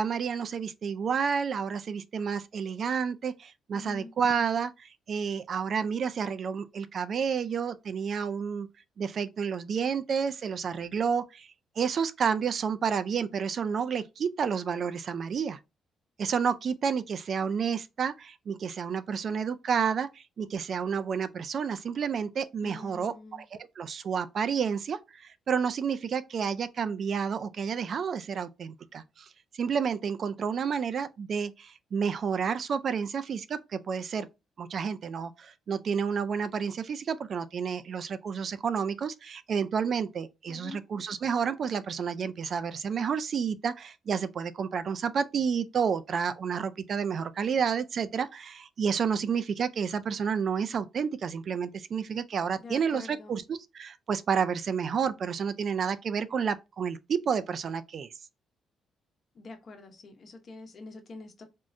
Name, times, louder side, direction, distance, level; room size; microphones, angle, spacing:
voice 1, 0.0-8.7 9.0-11.5 11.8-15.6 16.2-29.3 29.5-34.3 34.6-58.1, right 6 dB, 55° right, 0.3 m, -30 dB
voice 2, 3.7-4.1 22.6-23.4 40.5-40.8 52.6-53.4 59.4-61.4, left 3 dB, 50° left, 0.8 m, -45 dB
3.6 x 2.1 x 2.6 m
cardioid pair, 90°, 0 cm